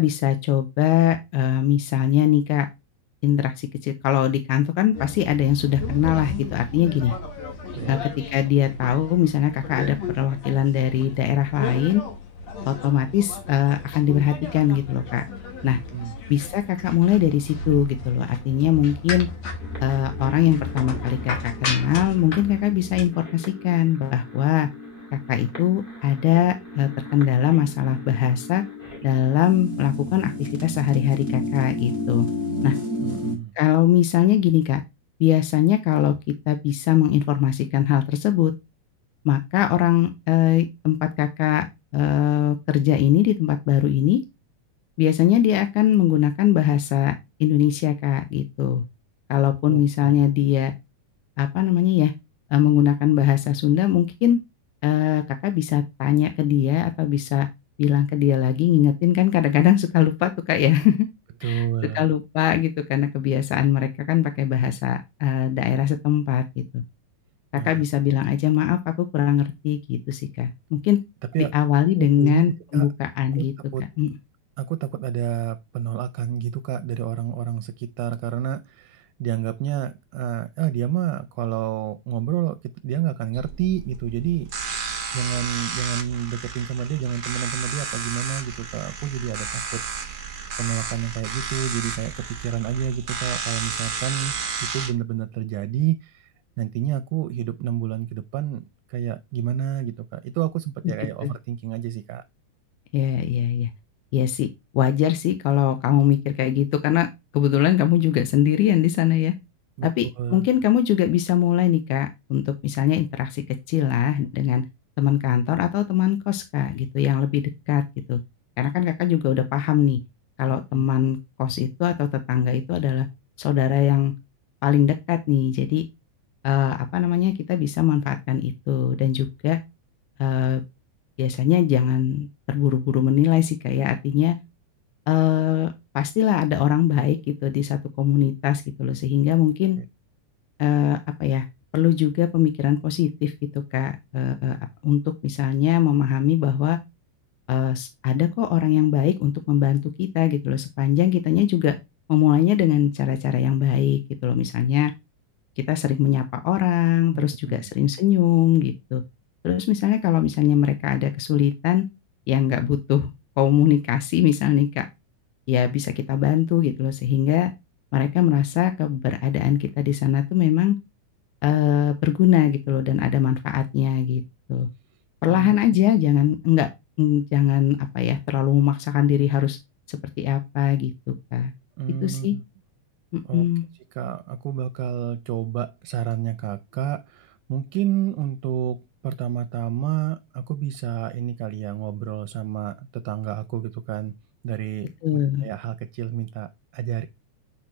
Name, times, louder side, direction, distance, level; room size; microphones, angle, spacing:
voice 1, 0.0-2.7 3.2-7.1 7.9-8.0 8.3-12.0 12.7-15.2 15.6-15.8 16.3-19.3 19.8-24.7 25.1-28.6 29.0-32.3 32.6-32.8 33.6-34.8 35.2-38.5 39.3-41.7 41.9-44.2 45.0-47.1 47.4-48.8 49.3-50.7 51.4-52.1 52.5-54.4 54.8-57.5 57.8-61.1 61.4-61.7 61.9-66.4 66.7-66.8 67.5-71.0 71.4-73.5 74.0-74.1 100.8-100.9 101.2-101.3 102.9-103.7 104.1-104.5 104.7-107.1 107.3-109.3 109.8-114.6 115.0-117.8 118.1-118.2 118.6-120.0 120.4-123.1 123.4-124.1 124.6-125.8 126.4-129.6 130.2-130.6 131.2-134.4 135.1-139.8 140.6-141.5 141.7-144.6 144.8-146.8 147.5-151.8 152.1-154.9 155.7-159.0 159.4-161.8 162.3-164.9 165.5-167.5 167.9-170.8 171.4-174.2 174.5-174.7 175.2-176.7 177.0-179.6 180.2-181.5 182.0-182.4 183.1-183.6 195.0-195.5, left 12 dB, 85° left, 2.1 m, -21 dB
sound 1, 4.9-23.1, left 3 dB, 65° left, 2.3 m, -34 dB
voice 2, 15.6-16.1 33.0-33.5 49.7-50.1 61.4-62.1 67.5-67.8 71.3-71.5 72.0-72.4 72.7-72.9 73.4-73.5 73.7-73.8 74.6-84.5 85.1-94.3 94.7-96.3 96.6-98.6 98.9-102.2 109.8-109.9 110.2-110.5 120.5-120.9 139.8-139.9 157.1-157.6 175.2-175.8 181.8-182.4 183.3-183.5 184.0-194.1 194.4-194.9 195.4-197.1, right 11 dB, 85° right, 1.9 m, -28 dB
sound 2, 19.6-33.3, left 2 dB, 20° left, 1.9 m, -33 dB
sound 3, 83.3-94.9, right 6 dB, 50° right, 1.1 m, -32 dB
8.3 x 4.3 x 3.0 m
omnidirectional pair, 3.5 m